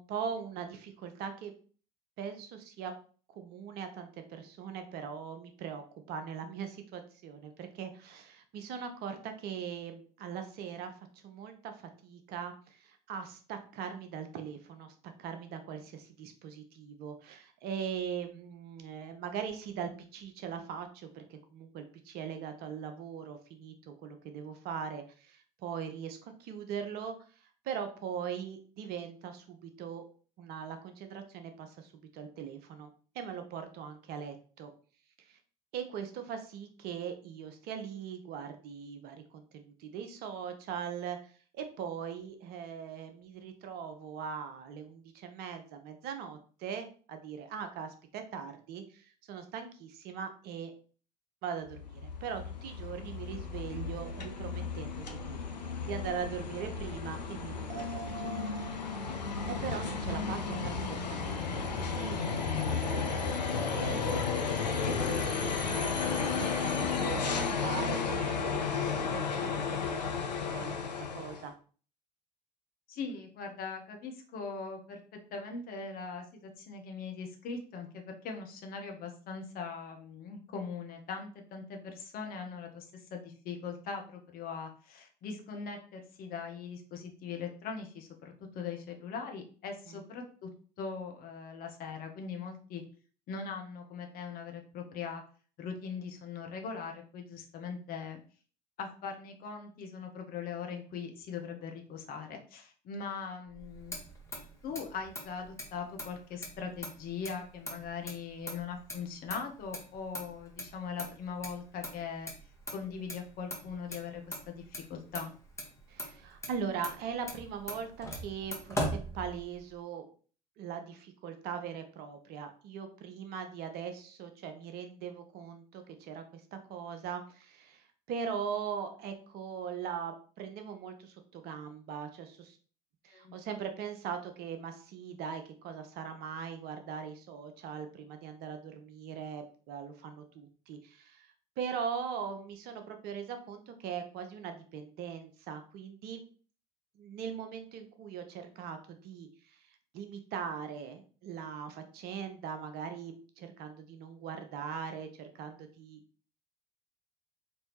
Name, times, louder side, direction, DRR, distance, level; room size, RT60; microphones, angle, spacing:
voice 1, 0.0-1.5 2.2-3.0 3.3-27.1 27.4-30.1 30.4-34.7 35.2-35.4 35.7-50.7 51.4-58.7 59.5-64.5 64.7-70.1 70.3-71.5 89.9-90.0 115.9-120.1 120.6-132.6 133.0-141.3 141.6-146.2 147.0-149.6 149.9-156.0, right 7 dB, 50° right, 7 dB, 0.6 m, -41 dB
sound 1, 51.7-71.5, left 5 dB, 80° left, 0.5 m, -33 dB
sound 2, 57.7-61.4 61.7-61.8, right 5 dB, 35° right, 1.1 m, -48 dB
voice 2, 72.9-90.5 90.8-92.8 93.3-95.2 95.6-98.2 98.8-103.9 104.6-112.3 112.7-115.3 133.1-133.3, left 5 dB, 45° left, 3 dB, 0.8 m, -41 dB
Motor vehicle (road), 103.5-119.8, equal, 15° left, 1.1 m, -42 dB
4.2 x 2.6 x 3.1 m, 0.41 s
figure-of-eight pair, 60°, 21 cm